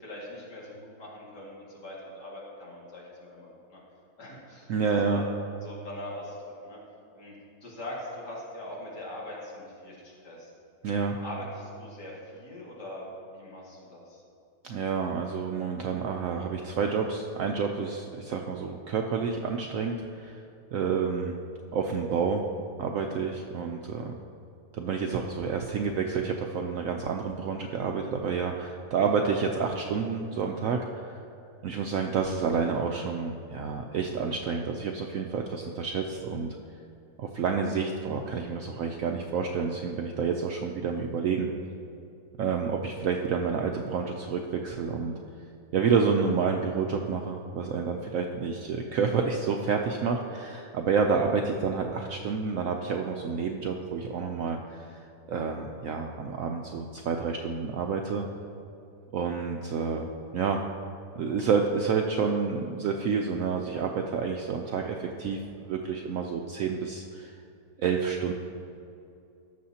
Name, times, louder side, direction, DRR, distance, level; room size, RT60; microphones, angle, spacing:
voice 1, 0.0-3.8 4.2-5.3 5.6-6.8 7.1-7.3 7.6-10.5 10.8-14.2, left 1 dB, 70° left, -5 dB, 2.6 m, -42 dB
voice 2, 4.7-5.2 10.8-11.2 14.6-20.4 20.7-21.4 21.7-22.4 22.8-24.2 24.7-31.2 31.6-36.6 37.2-41.5 42.4-45.2 45.7-55.0 55.3-58.2 59.1-60.6 61.2-67.3 67.8-68.3, right 5 dB, 70° right, 2 dB, 0.8 m, -29 dB
15.5 x 6.9 x 2.8 m, 2.5 s
omnidirectional pair, 1.8 m